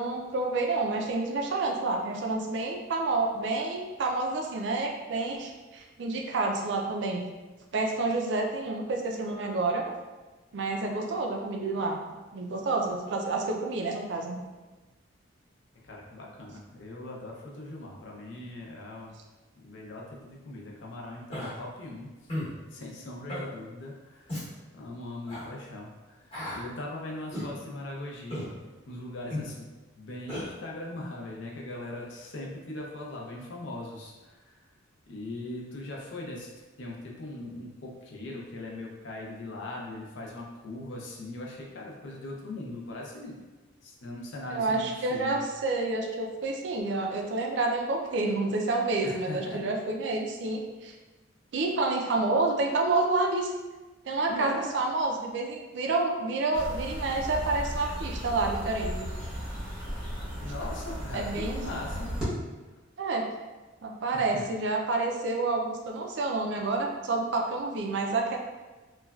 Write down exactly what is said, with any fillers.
Não provei não, mas tem muitos restaurantes lá. Tem restaurantes bem famosos, bem famosos assim, né? Bem indicados lá também. Perto de São José tem um, que eu esqueci o nome agora. Mas é gostoso a comida de lá. Bem gostosa. As, as que eu comi, né, no caso. É, cara, bacana. Eu adoro frutos do mar. Pra mim é o melhor tipo de comida. Camarão então é top um. Sem sombra de dúvida. Amo, amo, minha paixão. Eu tava vendo umas fotos de Maragogi, uns lugares assim, bem instagramáveis, né? Que a galera sempre tira foto lá, bem famosos. E tu já foi nesse, tem um tipo um, um coqueiro, que ele é meio caído de lado, ele faz uma curva assim, eu achei, cara, coisa de outro mundo, parece um cenário Eu assim de acho que eu já filme. sei, acho que eu fui sim. Eu, eu tô lembrada em coqueiro, não sei se é o mesmo, mas acho que eu já fui nele, sim. E falando em famoso, tem famoso lá nisso. Tem uma casa dos É, famosos, de vez em vira, vira, vira e mexe aparece uma pista lá diferente. nossa, É cara, que bem. massa. É, aparece, já apareceu alguns que eu não sei o nome agora, só do papo que eu não vi, mas aqui,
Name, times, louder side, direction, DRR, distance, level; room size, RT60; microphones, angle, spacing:
voice 1, 0.0-7.2 7.7-9.8 10.5-12.0 12.3-14.4 44.5-50.9 51.5-53.5 54.0-59.1 61.1-61.6 63.0-63.3 63.8-68.4, right 3 dB, 60° right, 1 dB, 0.4 m, -29 dB
voice 2, 15.8-19.2 19.6-22.1 22.7-26.2 26.5-28.5 28.9-29.7 30.0-34.6 35.1-43.4 43.8-45.5 49.0-49.6 54.3-54.7 60.4-62.1 64.1-64.5, left 2 dB, 65° left, -2 dB, 0.5 m, -40 dB
Human voice, 21.3-21.5 22.3-22.5 23.3-23.5 24.3-24.5 25.3-25.4 26.3-26.6 27.3-27.5 28.3-28.5 29.3-29.5 30.3-30.5, left 1 dB, 30° left, 0.9 m, -34 dB
sound 1, 56.5-62.2, equal, 5° right, 0.8 m, -36 dB
3.1 x 2.2 x 2.3 m, 1.2 s
head